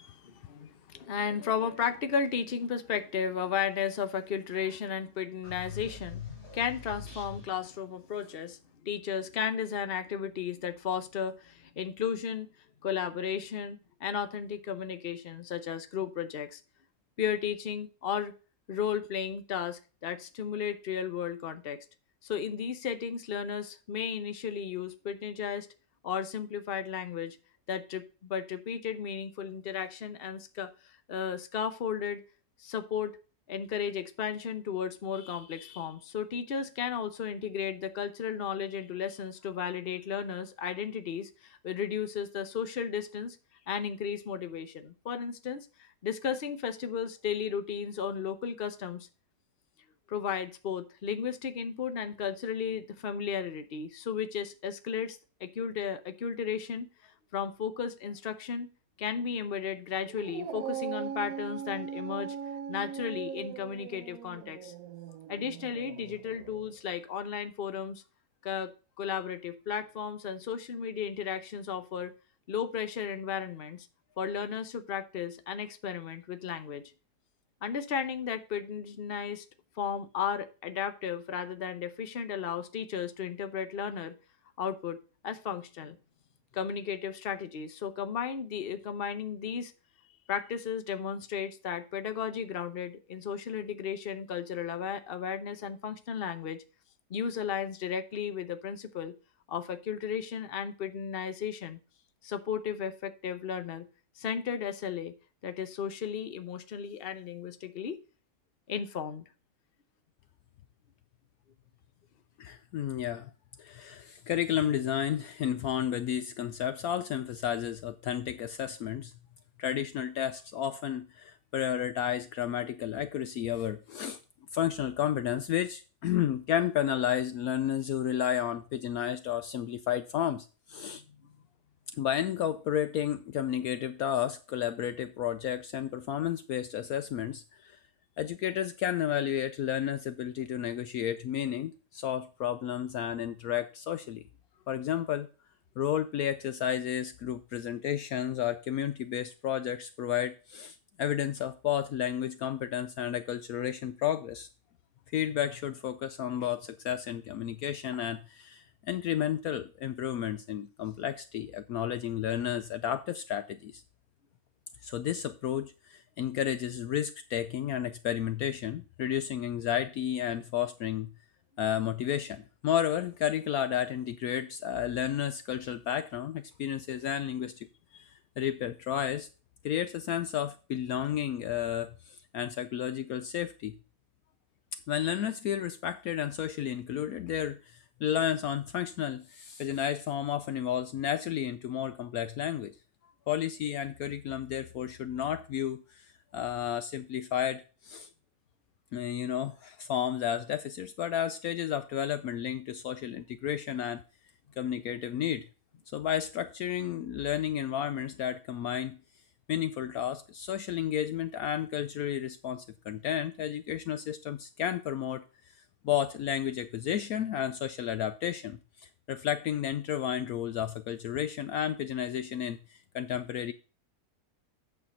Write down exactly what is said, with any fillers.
And from a practical teaching perspective, awareness of acculturation and pedantization can transform classroom approaches. Teachers can design activities that foster inclusion, collaboration, and authentic communication, such as group projects, peer teaching, or role playing tasks that stimulate real world context. So, in these settings, learners may initially use patronized or simplified language that rep- but repeated meaningful interaction and sca- uh, scaffolded support encourage expansion towards more complex forms. So, teachers can also integrate the cultural knowledge into lessons to validate learners' identities, which reduces the social distance and increase motivation. For instance, discussing festivals, daily routines, or local customs provides both linguistic input and culturally familiarity, so which is, escalates accult- acculturation from focused instruction can be embedded gradually, focusing on patterns that emerge naturally in communicative contexts. Additionally, digital tools like online forums, co- collaborative platforms, and social media interactions offer low pressure environments for learners to practice and experiment with language. Understanding that patronized form are adaptive rather than deficient allows teachers to interpret learner output as functional communicative strategies. So combine the, combining these practices demonstrates that pedagogy grounded in social integration, cultural awa- awareness, and functional language use aligns directly with the principle of acculturation and patronization, supportive, effective learner centered S L A that is socially, emotionally, and linguistically informed. Mm, yeah. Curriculum design, informed by these concepts, also emphasizes authentic assessments. Traditional tests often prioritize grammatical accuracy over functional competence, which can penalize learners who rely on pigeonized or simplified forms. By incorporating communicative tasks, collaborative projects, and performance based assessments, educators can evaluate learners' ability to negotiate meaning, solve problems, and interact socially. For example, role play exercises, group presentations, or community based projects provide evidence of both language competence and acculturation progress. Feedback should focus on both success in communication and incremental improvements in complexity, acknowledging learners' adaptive strategies. So, this approach encourages risk taking and experimentation, reducing anxiety and fostering uh, motivation. Moreover, curricula that integrates uh, learners' cultural background, experiences, and linguistic repertoires creates a sense of belonging uh, and psychological safety. When learners feel respected and socially included, their reliance on functional paginized form often evolves naturally into more complex language. Policy and curriculum, therefore, should not view uh, simplified, uh, you know, forms as deficits, but as stages of development linked to social integration and communicative need. So, by structuring learning environments that combine meaningful tasks, social engagement, and culturally responsive content, educational systems can promote both language acquisition and social adaptation, reflecting the intertwined roles of acculturation and pigeonization in contemporary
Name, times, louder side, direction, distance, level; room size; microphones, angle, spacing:
voice 1, 0.0-6.2 6.5-12.5 12.8-16.6 17.2-18.3 18.7-21.8 22.2-25.7 26.0-27.4 27.7-32.2 32.6-33.2 33.5-43.4 43.7-49.1 50.1-58.7 59.0-62.4 62.7-64.7 65.3-68.0 68.4-68.7 69.0-72.1 72.5-73.9 74.2-76.8 77.6-79.4 79.8-84.1 84.6-85.0 85.2-86.0 86.5-89.7 90.3-96.6 97.1-99.1 99.5-101.8 102.2-103.8 104.2-105.1 105.4-108.0 108.7-109.2 131.1-131.2 177.9-178.1, left 7 dB, 45° left, 0.9 m, -34 dB
sound 1, 5.4-7.8, left 6 dB, 90° left, 4.0 m, -43 dB
Dog, 60.1-66.7, right 8 dB, 70° right, 1.1 m, -40 dB
voice 2, 112.4-113.3 113.6-119.1 119.6-124.2 124.5-131.0 132.0-137.8 138.2-144.2 144.7-145.3 145.8-154.5 155.1-163.8 164.8-171.1 171.6-177.5 178.4-179.3 179.6-183.8 184.9-192.8 193.3-196.1 196.3-198.1 198.9-204.0 204.6-205.4 205.9-209.0 209.5-215.2 215.8-223.5, left 10 dB, 70° left, 1.0 m, -32 dB
8.6 x 6.8 x 4.1 m
omnidirectional pair, 1.8 m